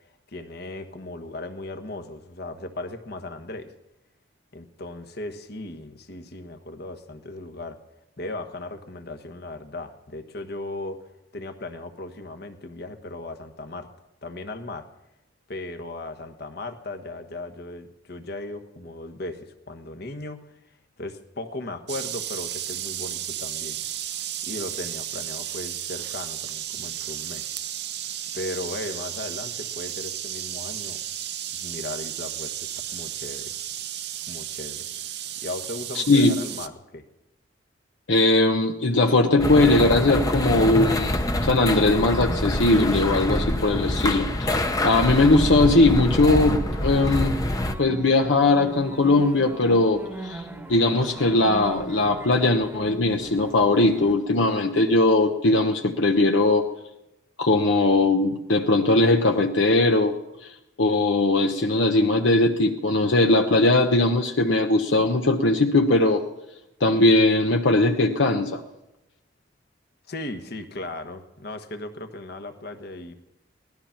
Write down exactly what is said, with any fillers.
tiene como lugares muy hermosos, o sea, se parece como a San Andrés. Entonces sí, sí, sí, me acuerdo bastante de ese lugar. Ve, bacana recomendación, la verdad. De hecho, yo tenía planeado próximamente un viaje, pero a Santa Marta, también al mar, pero a Santa Marta ya, ya, yo, yo ya he ido como dos veces cuando niño, entonces poco me acuerdo, pero sé que es muy bonito también. Y lo tenía planeado pues cercano, también como entre un mes. Pero eh, más adelante, puede ser este mismo año, mirar Isla Fuerte, está como chévere, como chévere. ¿Y a usted gusta mucho viajar al Sí, mar o qué? eh, Isla Fuerte puede llegar a ser como un San Andrés más accesible o algo así por el estilo. A mí me gustó así mucho em, pues viajar acá en Colombia, pero digamos que la, la playa no es mi destino favorito. Últimamente yo digamos que prefiero como de pronto el eje cafetero o destinos así más de ese tipo. No sé, la playa digamos que me ha gustado mucho al principio, pero también me parece que cansa. Sí, sí, claro. No, es que yo creo que nada la playa y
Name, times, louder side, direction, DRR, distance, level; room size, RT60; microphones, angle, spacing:
voice 1, 0.3-3.7 4.5-7.8 8.2-11.0 11.3-13.9 14.2-14.9 15.5-20.5 21.0-23.8 24.4-27.5 28.3-31.0 31.5-33.5 34.3-34.9 35.4-37.0 70.1-73.1, left 2 dB, 55° left, 8 dB, 1.3 m, -37 dB
sound 1, 21.9-36.7, right 11 dB, 60° right, 0.8 m, -33 dB
voice 2, 35.9-36.3 38.1-47.4 47.8-50.4 50.7-56.7 57.4-66.2 66.8-68.6, left 2 dB, 75° left, 4 dB, 0.9 m, -20 dB
Waterloo south bank skaters, 39.4-47.7, left 1 dB, 20° left, 0.8 m, -25 dB
Ambience Cello Hall, 45.0-54.1, right 1 dB, 10° right, 1.1 m, -40 dB
18.0 x 13.0 x 5.8 m, 0.93 s
head